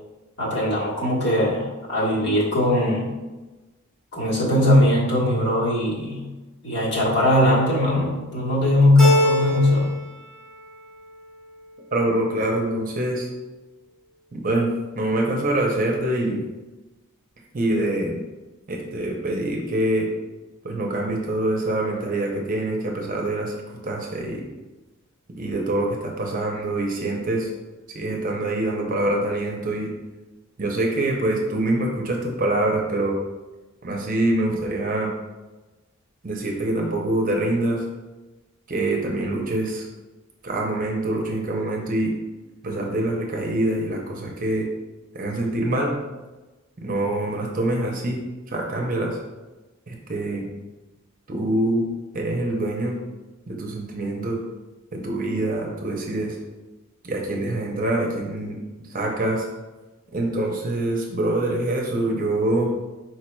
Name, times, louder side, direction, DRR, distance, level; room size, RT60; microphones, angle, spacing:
voice 1, 0.4-3.1 4.1-6.2 6.6-9.9, left 1 dB, 55° left, -6 dB, 1.4 m, -20 dB
Keyboard (musical), 9.0-10.1 10.4-11.2, left 1 dB, 5° left, 0.5 m, -23 dB
voice 2, 11.9-13.3 14.3-16.4 17.5-18.2 18.7-20.1 20.6-23.5 23.8-24.4 25.4-27.5 27.9-29.9 30.6-33.2 33.8-35.1 36.2-37.8 38.7-39.8 40.4-42.1 42.6-44.7 45.1-45.9 46.8-48.2 48.5-49.2 49.9-50.5 51.3-51.9 52.1-53.0 53.5-54.4 54.9-56.4 57.0-58.6 58.9-59.4 60.1-62.7, right 1 dB, 40° right, 0 dB, 0.7 m, -25 dB
4.5 x 4.5 x 2.2 m, 1.1 s
head